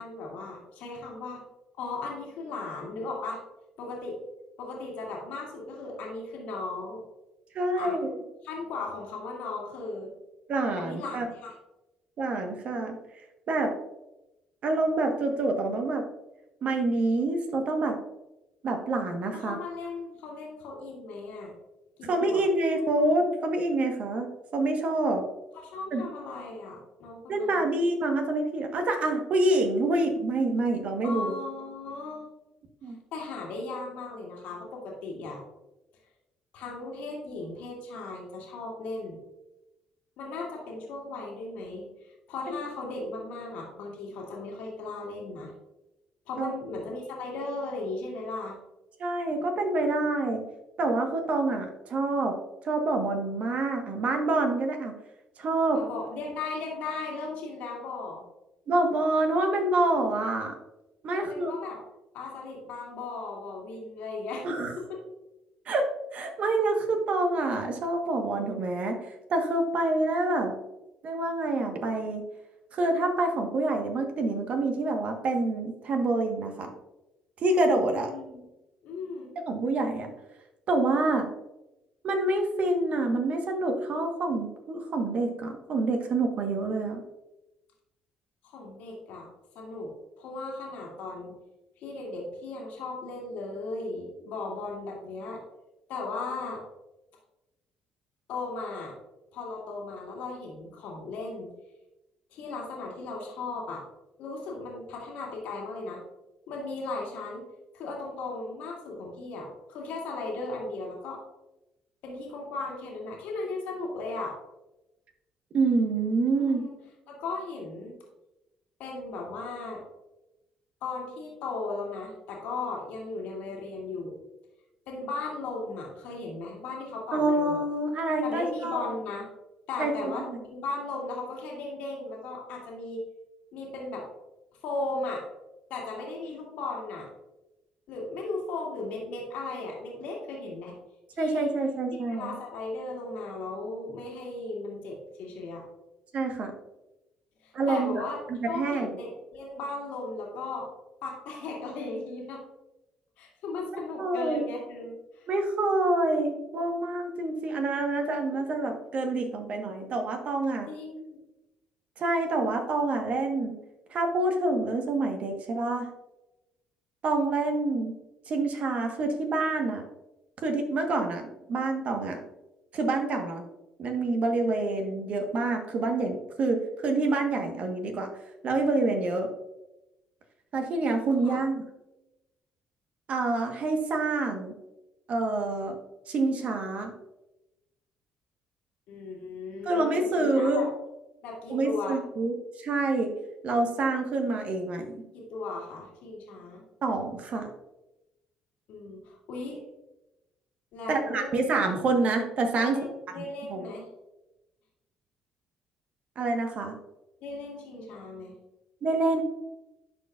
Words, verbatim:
อันแบบว่าใช้คำว่าอ๋ออันนี้คือหลานนึกออกปะปกติปกติจะแบบมากสุดก็คืออันนี้คือน้องใช่อ่ะขั้นกว่าของคำว่าน้องคือหลาอันนนี้หลาค่ะนค่ะหลานค่ะแบบอารมณ์แบบจู่ๆต้องต้องแบบ my niece เราต้องแบบแบบหลานนะแล้วเขาคะมาเล่นเขาเล่นเขาอินไหมอ่ะกี่เขาไม่อินขวบไงเขาเขาไม่อินไงคะเขาไม่ชอบเขาชอบทำอะไรอ่ะน้องคนเล่นนั้นอ่ะบาร์บี้มั้งอาจจะไม่ผิดอาจจะอ่ะผู้หญิงผู้หญิงไม่ไม่เราไม่อ๋รู้อแต่หาได้ยากมากเลยนะคะเพราะปกติอ่ะทั้งเพศหญิงเพศชายจะชอบเล่น มันน่าจะเป็นช่วงวัยด้วยไหม เพราะถ้าเขาเด็กมากๆอ่ะบางทีเขาจะไม่ค่อยกล้าเล่นนะ เพราะมันเหมือนจะมีสไลเดอร์อะไรอย่างงี้ใช่ไหมล่ะใช่ก็เป็นไปได้แต่ว่าคือตองอ่ะชอบชอบบอกบอลมากอ่ะบ้านบอลก็ได้อ่ะชอบเอาบอกเรียกได้เรียกได้เริ่มชินแล้วบอกบอกบอลเพราะว่ามันบ่ออ่ะไม่คือ นึกว่าแบบปลาสลิดบางบ่อบ่อวินอะไรอย่างเงี้ย ไม่นะคือตองอ่ะชอบบอกบอลถูกไหมแต่คือไปได้แบบเรียกว่าไงอ่ะไปคือถ้าไปของผู้ใหญ่เนี่ยเมื่อกี้นี้มันก็มีที่แบบว่าเป็นแทมโบลินนะคะที่กระโดดอ่ะอืมอืมที่ของผู้ใหญ่อ่ะแต่ว่ามันไม่ฟินอ่ะมันไม่สนุกเท่าของของเด็กอ่ะของเด็กสนุกกว่าเยอะเลยอ่ะของเด็กอะสนุกเพราะว่าขนาดตอนพี่เด็กๆพี่ยังชอบเล่นเลยบ่อบอลแบบเนี้ยแต่ว่าโตมาพอเราโตมาแล้วเราเห็นของเล่นที่ลักษณะที่เราชอบอะรู้สึกมันพัฒนาไปไกลมากเลยนะมันมีหลายชั้นคือเอาตรงๆมากสุดของพี่อะคือแค่สไลเดอร์อันเดียวแล้วก็เป็นที่กว้างๆแค่นั้นนะแค่นั้นยังสนุกเลยอะ อือืมมแล้วก็เห็นเป็นแบบว่าตอนที่โตแล้วนะแต่ก็ยังอยู่ในวัยเรียนอยู่เป็นบ้านลมอ่ะเคยเห็นไหมบ้านที่เขาอ๋อเป่าลมอ่ะอะไรก็แต่ไม่มีชอบบอลนะแต่ใช่แต่ว่าใช่ใช่เป็นบ้านลมแล้วเขาก็แค่เด้งๆแล้วก็อาจจะมีมีเป็นแบบโฟมอ่ะแต่จะไม่ได้มีลูกบอลน่ะหรือไม่รู้โฟมหรือเม็ดเม็ดอะไรอ่ะเล็กๆเคยเห็นไหมที่ใช่ใช่ใช่ใช่ใช่ที่เวลาสไลเดอร์ลงมาแล้วไม่ให้มันเจ็บเฉยๆอะ ใช่ค่ะอารแต่มณ์แบบว่ามันกระแทชอบเห็กนเด็กเล่นบ้านลมแล้วก็ปากแตกอะไรอย่างนี้นะคือมันสไม่เคนุกเกิยนไงเธอไม่เคยว่ามากจริงๆอันนั้นน่าจะน่าจะแบบเกินหลีกลงไปหน่อยแต่ว่าตองอ่ะจริงใช่แต่ว่าตองอ่ะเล่นถ้าพูดถึงเรื่องสมัยเด็กใช่ป่ะตองเล่นชิงช้าคือที่บ้านอ่ะคือที่เมื่อก่อนอ่ะบ้านตองอ่ะคือบ้านเก่าเนาะมันมีบริเวณเยอะมากคือบ้านใหญ่คือพื้นที่บ้านใหญ่เอางี้ดีกว่าแล้วมีบริเวณเยอะแล้วที่เนี้ยคุณย่า ค่ะเอ่อให้สร้างเอ่อชิงช้าอืคือเราไม่มซื้อชิงช้าแบบแบบเรากี่ตัวไม่ซื้อใช่เราสร้างขึ้นมาเองใหม่กี่ตัวค่ะชิงช้าสองค่ะอืมอุ๊ยแล้วแต่หลักมีสามคนนะแต่สร้างได้สองอันได้เล่นไหมอะไรนะคะได้เล่นชิงช้าไหมได้เล่น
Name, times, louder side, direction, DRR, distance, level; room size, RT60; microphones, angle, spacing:
voice 1, 0.0-1.4 1.8-3.4 3.8-4.2 4.6-7.0 7.8-7.9 8.4-10.1 10.8-11.5 19.3-21.5 22.0-22.4 25.5-27.6 31.0-32.2 33.1-35.4 36.5-39.2 40.2-45.5 46.3-48.6 55.7-58.2 61.1-61.8 62.1-64.5 64.9-65.0 77.9-78.4 78.8-79.3 88.4-89.3 89.6-91.3 91.8-95.4 95.9-96.6 98.3-98.9 99.3-101.5 102.3-103.8 104.2-106.0 106.5-107.4 107.7-111.2 112.0-114.4 116.3-116.7 117.1-118.0 118.8-119.8 120.8-124.2 124.9-127.6 128.2-129.3 129.7-130.2 130.5-133.0 133.5-134.0 134.6-135.2 135.7-137.1 137.9-140.7 141.1-141.5 142.1-145.6 147.4-148.2 148.5-150.7 151.0-152.4 153.2-155.3 158.3-158.4 160.7-161.2 181.2-181.4 188.9-190.7 191.2-192.0 195.1-196.6 198.7-199.6 200.7-201.3 202.5-203.9 207.2-208.3, left 3 dB, 70° left, -2 dB, 2.0 m, -36 dB
voice 2, 7.5-8.1 10.5-11.3 12.2-13.0 13.5-13.7 14.6-16.1 16.6-18.0 18.6-19.6 22.0-25.2 25.9-26.1 27.3-31.3 32.8-33.0 42.5-42.6 46.4-46.5 49.0-50.4 50.8-52.4 52.6-54.9 55.4-55.8 58.7-60.5 61.0-61.5 64.4-64.7 65.7-65.9 66.1-70.5 71.0-72.2 72.7-76.7 77.4-78.1 79.5-80.1 80.7-81.3 82.0-87.0 115.5-116.6 127.1-128.8 129.8-130.4 141.2-142.4 146.1-146.5 147.5-148.0 148.3-148.9 154.0-154.4 155.3-160.7 162.0-163.5 163.9-165.9 167.0-167.9 168.3-169.8 170.4-171.2 171.5-172.2 172.7-173.5 173.8-178.1 178.4-179.3 180.5-181.6 183.1-184.5 185.1-185.7 186.1-186.9 189.6-190.7 191.5-193.1 193.4-195.0 196.8-197.5 200.9-202.8 203.5-203.6 206.2-206.7 208.8-209.2, right 2 dB, 55° right, 4 dB, 1.3 m, -27 dB
11.5 x 4.5 x 2.5 m, 0.95 s
hypercardioid pair, 55°, 3 cm